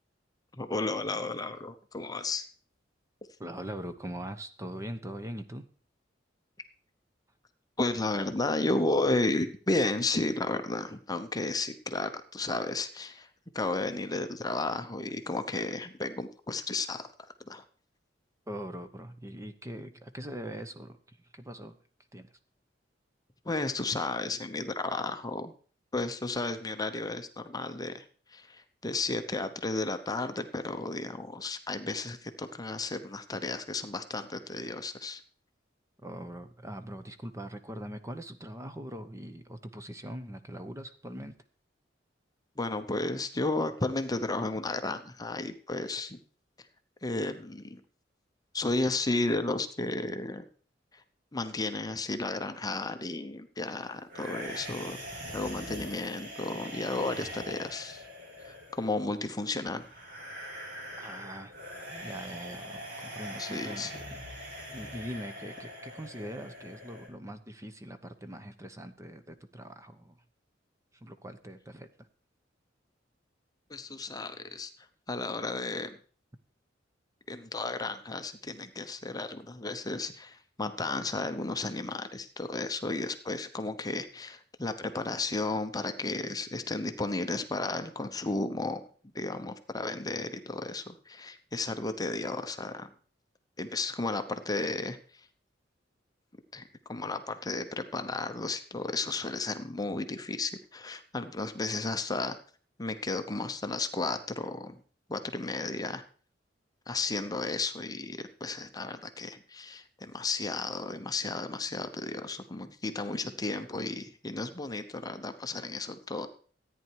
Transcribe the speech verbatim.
Hola, hola, hola, bro. ¿Cómo vas? Hola, hola, bro, ¿cómo vas? ¿Todo bien? ¿Todo bien? ¿Y tú? Pues la verdad, yo voy bien, sí, la verdad. Aunque sí, claro, tú sabes, acabo de venir del trabajo y como que vengo un poco estresado, la verdad. Oh, bro, bro. ¿Y, y qué, a qué se debe eso, bro? ¿Qué, qué pasó? ¿Qué tienes? Pues tú sabes, en mi trabajo, pues tú sabes, mi horario es normal de, de siete a tres de la tarde, pero digamos, hay veces que tocan hacer unas tareas que son bastante tediosas. Oh, bro. Ah, bro, disculpa, recuérdame, ¿cuál es tu trabajo, bro? Y, o tu posición en la que laburas actualmente. Bueno, pues yo actualmente trabajo en una granja y pues em, soy así de los que mantienen así la granja limpia, todo eso. Hago mantenimiento y hago varias tareas como multifuncional. Ah, ya, ya, ya, bro. Comprendo, Sí, comprendo. sí. Y, y dime, ¿qué, qué, qué consideras que es lo, lo más difícil, la parte más estresante de, de tu trabajo, lo cual te, te afecta? Pues tú sabes, a la hora de, en toda granja se tienen que hacer algunas veces matanza de algunos animales y todo eso, y después como que la preparación para que es- estén disponibles para el consumo, digamos, para vender y todo eso, es algo tediosa. Es como la parte de, como la parte de prepararlos y todo eso suele ser muy difícil. Algunas veces hasta me quedo como hasta las cuatro, cuatro y media haciendo eso y pues es la verdad que demasiado, demasiado, demasiado tedioso, como que quita mucho tiempo y, y no es bonito la verdad pasar en eso todo.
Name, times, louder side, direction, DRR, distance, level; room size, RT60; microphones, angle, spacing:
voice 1, 0.6-2.5 7.8-13.3 13.5-17.1 17.5-17.6 23.4-25.5 25.9-35.2 42.6-46.2 47.0-47.8 48.5-50.4 50.9-51.0 51.3-55.0 55.3-58.1 58.4-59.8 63.4-63.9 73.7-76.0 77.3-88.8 89.1-92.9 93.6-95.3 96.5-96.6 96.9-102.4 102.8-104.8 105.1-106.0 106.9-116.3, left 2 dB, 20° left, 9 dB, 0.8 m, -33 dB
voice 2, 3.4-5.6 18.5-21.8 22.1-22.3 36.0-41.3 61.0-61.6 62.0-64.0 64.7-70.2 70.9-72.1, right 1 dB, 15° right, 9 dB, 0.8 m, -42 dB
sound 1, 54.1-67.1, equal, 60° right, 7.1 m, -43 dB
14.0 x 9.4 x 4.6 m, 0.43 s
head